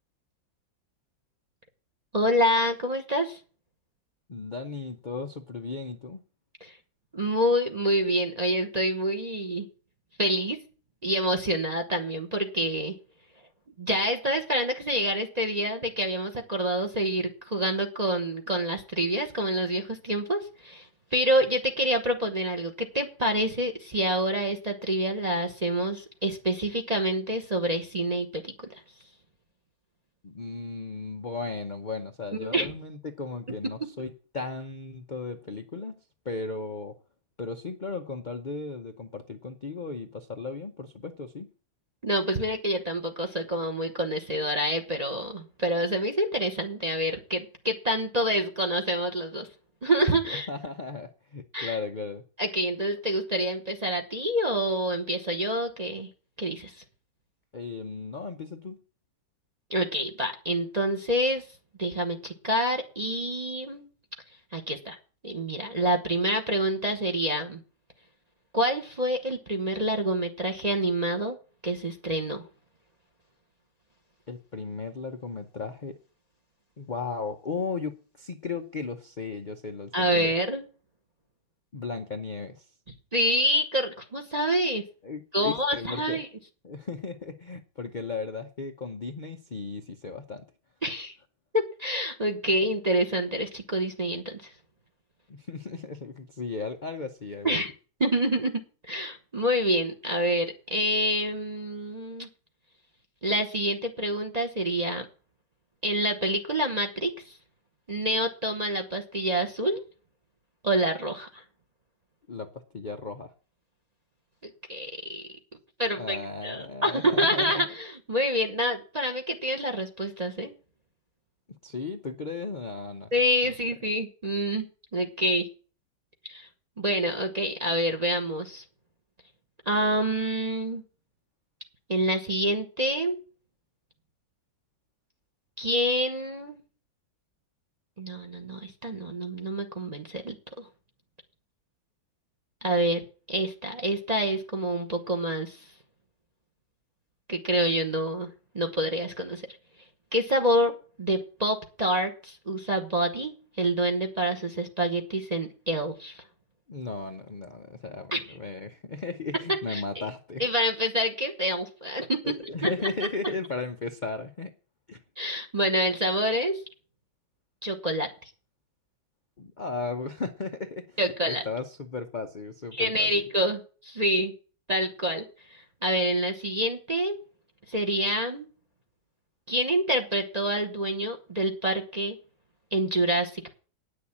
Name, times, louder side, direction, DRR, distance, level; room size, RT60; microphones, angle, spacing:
voice 1, 2.1-3.4 6.6-6.7 7.1-9.6 10.2-10.6 11.0-12.9 13.8-28.7 32.3-32.7 42.0-49.5 49.8-50.5 51.5-51.8 52.4-56.1 56.4-56.8 59.7-61.5 61.8-63.9 64.5-65.0 65.2-67.6 68.5-71.4 71.6-72.5 79.9-80.7 83.1-84.8 85.3-86.3 90.8-91.1 91.5-94.5 97.4-97.7 98.0-102.3 103.2-105.0 105.8-107.4 107.9-109.8 110.6-111.4 114.4-115.2 115.8-120.5 123.1-125.5 126.2-126.5 126.8-128.6 129.6-130.8 131.9-133.2 135.6-136.6 138.0-140.7 142.6-145.7 147.3-149.4 150.1-156.2 158.1-158.4 159.7-160.0 160.4-162.3 162.6-162.7 165.2-166.6 167.6-168.3 171.0-171.4 172.7-174.3 174.7-177.2 177.7-178.5 179.5-182.2 182.7-183.6, right 1 dB, 25° right, 4 dB, 0.9 m, -27 dB
voice 2, 4.3-6.2 30.2-36.0 36.2-36.9 37.4-41.5 50.3-52.2 57.5-58.8 74.3-76.0 76.8-80.3 81.7-82.7 85.0-86.2 86.6-90.5 95.3-97.6 112.3-113.3 115.9-117.6 121.6-123.1 123.4-123.5 156.7-160.4 162.2-164.5 164.9-165.0 169.4-171.0 171.3-173.1, left 4 dB, 50° left, 5 dB, 0.5 m, -35 dB
9.7 x 6.7 x 8.5 m, 0.38 s
omnidirectional pair, 2.1 m